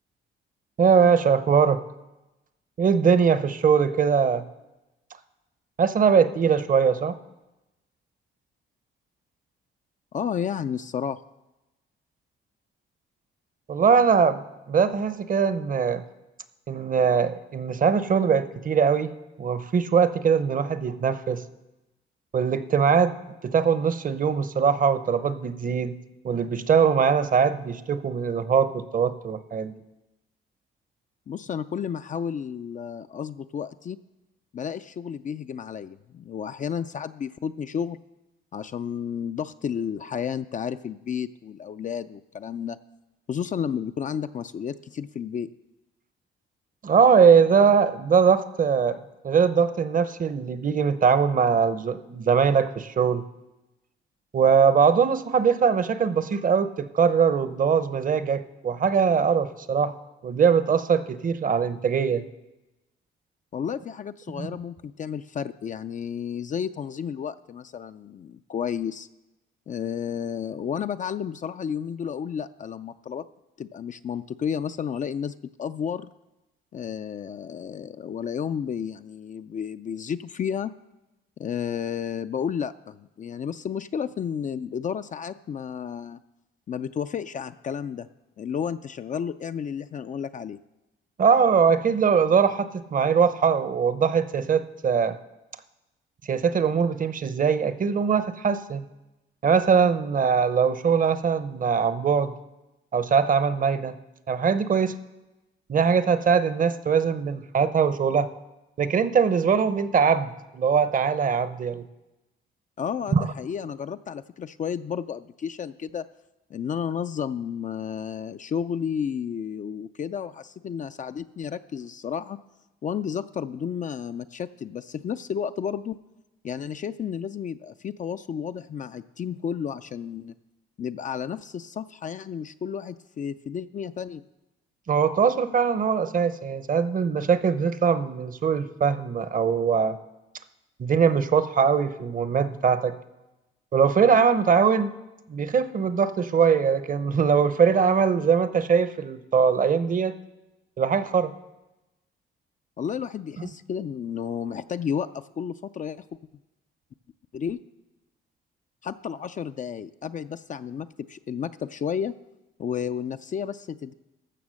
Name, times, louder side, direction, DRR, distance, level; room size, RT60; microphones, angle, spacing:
voice 1, 0.8-1.8 2.8-4.4 5.8-7.1 13.7-14.4 14.7-16.0 16.7-19.1 19.4-21.4 22.3-23.2 23.4-25.9 26.2-29.7 46.8-49.0 49.2-53.2 54.3-59.9 60.2-62.3 64.4-64.5 91.2-95.2 96.3-98.8 99.4-102.4 102.9-103.9 104.3-104.9 105.7-108.3 108.8-111.9 113.1-113.3 134.9-140.0 140.8-142.9 143.7-144.9 145.3-150.1 150.8-151.3, right 6 dB, 45° right, 12 dB, 0.8 m, -21 dB
voice 2, 10.1-11.2 31.3-34.0 34.5-38.0 38.5-42.8 43.3-45.5 63.5-69.1 69.7-73.2 73.6-75.3 75.6-76.1 76.7-80.7 81.4-86.2 86.7-88.1 88.4-90.6 112.8-116.1 116.5-122.4 122.8-126.0 126.4-130.3 130.8-134.2 152.8-156.0 157.3-157.6 158.8-162.1 162.6-163.9, left 7 dB, 40° left, 10 dB, 0.4 m, -32 dB
14.5 x 6.1 x 6.4 m, 0.99 s
cardioid pair, 90°, 20 cm